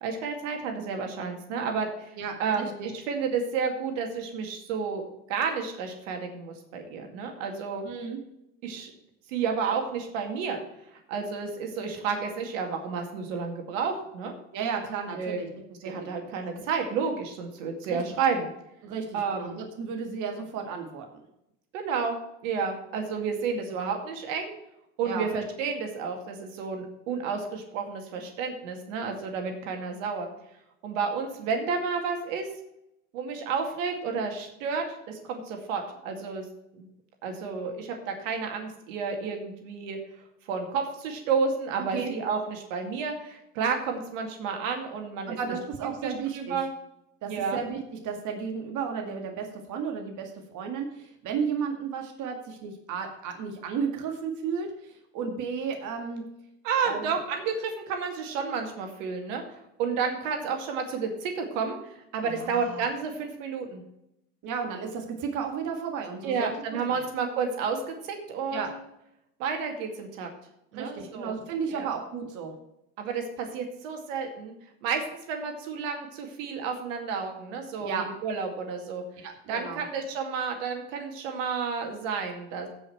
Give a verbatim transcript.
Weil ich keine Zeit hatte sehr wahrscheinlich, ne? Aber, Ja, ähm, richtig. ich finde das sehr gut, dass ich mich so gar nicht rechtfertigen muss bei ihr, ne? Also, Mhm. ich sie aber auch nicht bei mir. Also, es ist so, ich frage jetzt nicht: „Ja, warum hast 'n du so lang gebraucht“, ne? Ja, ja, klar, Äh, natürlich, sie hatte selbstverständlich. halt keine Zeit, logisch, sonst würde sie ja Richtig, schreiben. richtig, genau. Ähm Ansonsten würde sie ja sofort antworten. Genau, ja. Also, wir sehen das überhaupt nicht eng und wir Ja. verstehen das auch. Das ist so 'n unausgesprochenes Verständnis, ne? Also, da wird keiner sauer. Und bei uns, wenn da mal was ist, wo mich aufregt oder stört, das kommt sofort. Also, es also, ich habe da keine Angst, ihr irgendwie vor 'n Kopf zu stoßen, aber Okay. sie auch nicht bei mir. Klar kommt's manchmal an und man Aber ist das nicht ist auch glücklich sehr drüber. wichtig. Das ist Ja. sehr wichtig, dass der Gegenüber oder der der beste Freund oder die beste Freundin, wenn jemanden was stört, sich nicht A A nicht angegriffen fühlt und B, ähm, Ah, doch, ähm angegriffen kann man sich schon manchmal fühlen, ne? Und dann kann's auch schon mal zu Gezicke kommen, aber das dauert Ja. ganze fünf Minuten. Ja, und dann ist das Gezicke auch wieder vorbei und so Ja, sollte dann das haben wir sein. uns mal kurz ausgezickt und Ja. weiter geht's im Takt, ne, Richtig, genau. so, Das finde ich ja. aber auch gut so. Aber das passiert so selten. Meistens, wenn wir zu lang zu viel aufeinander hocken, ne, so wie Ja. im Urlaub oder so. Ja, Dann genau. kann das schon mal dann kann's schon mal sein, dass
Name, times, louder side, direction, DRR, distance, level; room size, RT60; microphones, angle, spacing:
voice 1, 0.0-2.1 2.4-5.0 5.3-7.9 8.6-8.9 9.3-10.6 11.1-14.3 15.1-15.4 15.8-18.5 19.1-19.6 21.7-22.2 22.4-24.5 25.0-30.3 30.8-32.5 33.1-36.4 36.7-36.8 37.2-40.0 40.5-45.6 46.0-46.7 47.3-47.6 56.6-63.8 66.2-68.8 69.4-70.3 70.7-71.3 71.7-71.9 73.0-74.5 74.8-79.0 79.5-82.7, right 5 dB, 80° right, 3 dB, 2.3 m, -31 dB
voice 2, 2.2-2.9 7.8-8.2 14.5-15.5 15.8-16.1 17.9-18.0 18.8-21.1 25.0-25.3 41.9-42.1 45.3-46.6 47.2-47.8 48.0-56.2 56.8-57.2 62.2-62.8 64.4-66.5 66.9-67.0 68.5-68.7 70.7-72.5 77.8-78.1 79.2-79.8, right 6 dB, 50° right, 3 dB, 2.1 m, -33 dB
16.0 x 5.4 x 4.5 m, 0.83 s
supercardioid pair, 105°, 38 cm